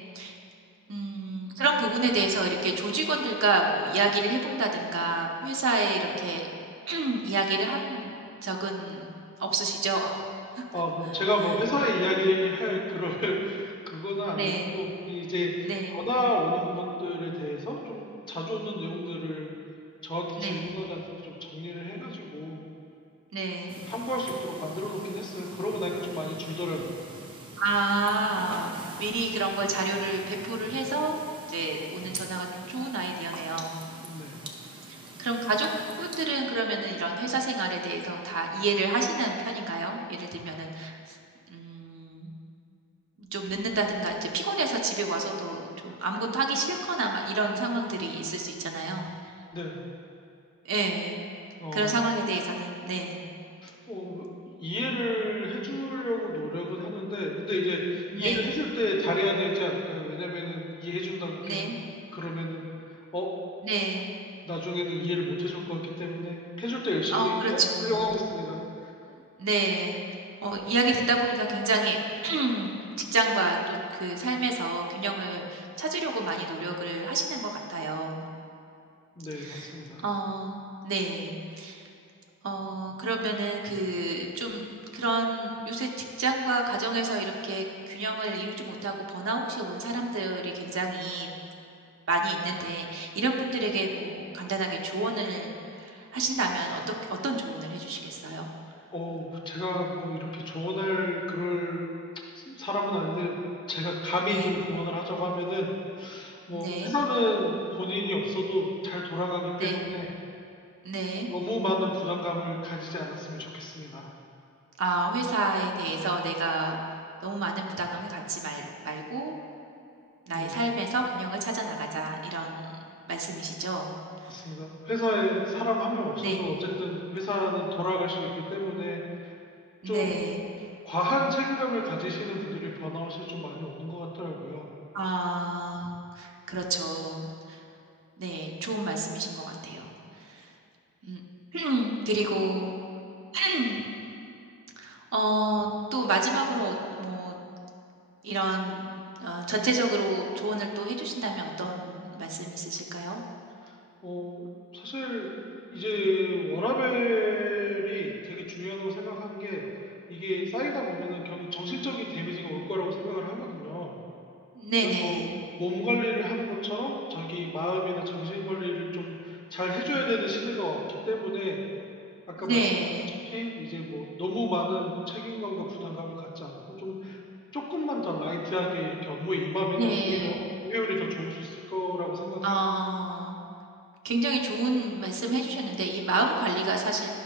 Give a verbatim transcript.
음 그런 부분에 대해서 이렇게 조직원들과 뭐 이야기를 해 본다든가 회사에 이렇게 이야기를 한 적은 없으시죠? 아 뭐 제가 뭐 회사에 이야기할 그럴 그거는 네. 아니고 이제 네. 전화오는 것들에 대해서 좀 자주 오는 내용들을 저한테 네. 질문하지 않도록 좀 정리를 해 가지고 네. 참고할 수 있도록 만들어 놓긴 했어요. 그러고 나니까 좀 많이 줄더라고요. 아. 미리 그런 걸 자료를 배포를 해서 이제 오는 전화가 좀 좋은 아이디어네요. 네. 그럼 가족분들은 그러면은 이런 회사 생활에 대해서 다 이해를 하시는 편인가요? 예를 들면은 음 좀 늦는다든가 이제 피곤해서 집에 와서도 좀 아무것도 하기 싫거나 막 이런 상황들이 있을 수 있잖아요. 네. 예. 그런 어. 상황에 대해서는 네. 어 이해를 해 주려고 노력은 하는데 근데 이제 이해를 해 네. 줄 때 잘해야 되지 않을까요? 왜냐면은 이해해 준다고 계속 네. 그러면은 어 네. 나중에는 이해를 못 해줄 것 같기 때문에 해줄 때 어 열심히 해 그렇죠. 보려고 하고 있습니다. 네. 어 이야기 듣다 보니까 굉장히 직장과 또 그 삶에서 균형을 찾으려고 많이 노력을 하시는 것 같아요. 네 맞습니다. 어 네. 어 그러면은 그 좀 그런 요새 직장과 가정에서 이렇게 균형을 이루지 못하고 번아웃이 온 사람들이 굉장히 많이 있는데 이런 분들에게 뭐 간단하게 조언을 하신다면 어떻 어떤 조언을 해 주시겠어요? 어 제가 뭐 이렇게 조언할 그럴 사람은 아닌데 제가 감히 좀 네. 조언을 하자고 하면은 뭐 네. 회사는 본인이 없어도 잘 돌아가기 네. 때문에 네. 너무 많은 부담감을 가지지 않았으면 좋겠습니다. 아 회사에 대해서 내가 너무 많은 부담감을 갖지 말 말고 나의 네 삶에서 균형을 찾아 나가자 이런 말씀이시죠? 맞습니다. 회사에 사람 한 명 네. 없어도 어쨌든 회사는 돌아갈 수 있기 때문에 좀 네. 과한 책임감을 가지시는 분들이 번아웃이 좀 많이 오는 것 같더라고요. 아 그렇죠. 네. 좋은 말씀이신 것 같아요. 음 그리고 어 또 마지막으로 뭐 이런 어 전체적으로 조언을 또 해 주신다면 어떤 말씀 있으실까요? 어 사실 이제 워라밸이 되게 중요하다고 생각한 게 이게 쌓이다 보면은 결국 정신적인 데미지가 올 거라고 생각을 하거든요. 그래서 네네. 몸 관리를 하는 것처럼 자기 마음이나 정신 관리를 좀 잘 해 줘야 되는 시대가 왔기 때문에 아까 네. 말씀드렸다시피 이제 뭐 너무 많은 책임감과 부담감을 갖지 않고 좀 쪼끔만 더 라이트하게 이렇게 업무에 임하면은 오히려 네. 효율이 더 좋을 수 있을 거라고 생각을 합니다. 아 굉장히 좋은 말씀 해 주셨는데 이 마음 관리가 사실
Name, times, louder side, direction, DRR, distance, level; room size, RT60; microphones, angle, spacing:
voice 1, 0.9-6.5 6.9-8.1 8.4-9.1 9.4-10.1 10.6-10.7 14.3-14.7 15.6-16.0 20.4-20.7 23.3-23.7 27.6-31.2 31.5-33.8 35.2-35.7 36.0-41.2 41.5-42.3 43.2-49.1 50.7-51.2 51.7-53.3 58.1-58.5 61.4-61.8 63.6-64.1 67.1-67.9 69.1-70.0 70.4-72.7 73.1-78.2 79.3-79.7 80.0-81.8 82.4-85.9 86.2-91.3 92.1-96.9 97.2-98.5 104.3-104.5 106.5-106.9 109.6-109.8 110.8-111.3 114.8-116.8 117.2-119.4 120.3-122.6 123.1-123.9 124.2-124.5 126.2-126.4 129.8-130.4 134.9-137.2 137.5-137.6 138.2-139.9 140.2-140.5 141.0-141.2 141.5-142.7 143.3-143.8 144.8-147.4 148.2-153.2 164.5-165.4 172.4-173.1 179.8-180.4 182.4-183.4 184.0-187.1, right 2 dB, 65° right, 2 dB, 0.7 m, -29 dB
voice 2, 10.7-19.5 20.0-22.6 23.9-27.0 34.0-34.4 49.5-49.9 51.6-51.9 53.6-54.2 54.6-61.7 62.1-62.7 63.1-63.3 64.4-68.9 79.2-80.0 98.9-101.9 102.3-103.4 103.7-105.7 106.0-110.1 111.3-114.1 120.3-120.6 124.3-129.3 129.9-130.2 130.8-134.7 154.0-154.5 154.7-155.3 155.7-159.6 160.1-164.0 164.8-165.3 165.6-171.6 172.3-172.8 173.2-177.2 177.5-182.6, left 1 dB, 20° left, -2 dB, 0.7 m, -31 dB
sound 1, 23.7-36.3, right 2 dB, 25° right, 0.5 m, -44 dB
11.5 x 5.9 x 2.2 m, 2.5 s
head